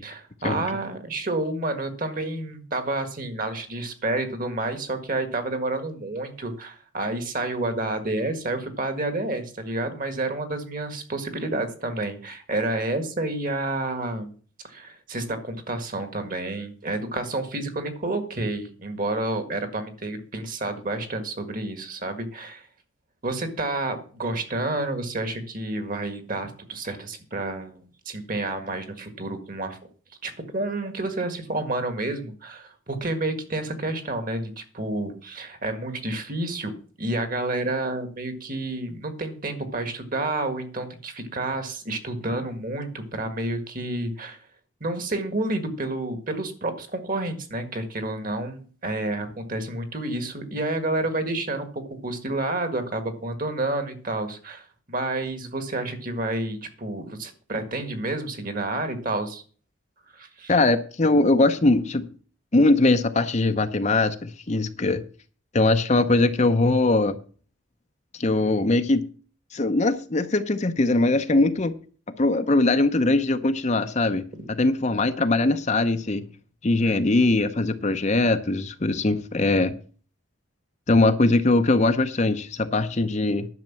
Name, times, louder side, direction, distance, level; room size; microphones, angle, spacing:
voice 1, 0.0-14.3 14.6-22.7 23.2-29.8 30.2-44.4 44.8-59.4 60.1-60.5 76.8-77.0, right 2 dB, 40° right, 1.8 m, -30 dB
voice 2, 60.5-62.1 62.5-65.0 65.5-67.2 68.1-69.1 69.5-71.7 72.2-74.2 74.6-76.2 76.6-79.7 80.9-83.5, left 2 dB, 35° left, 0.7 m, -21 dB
10.5 x 6.7 x 7.3 m
head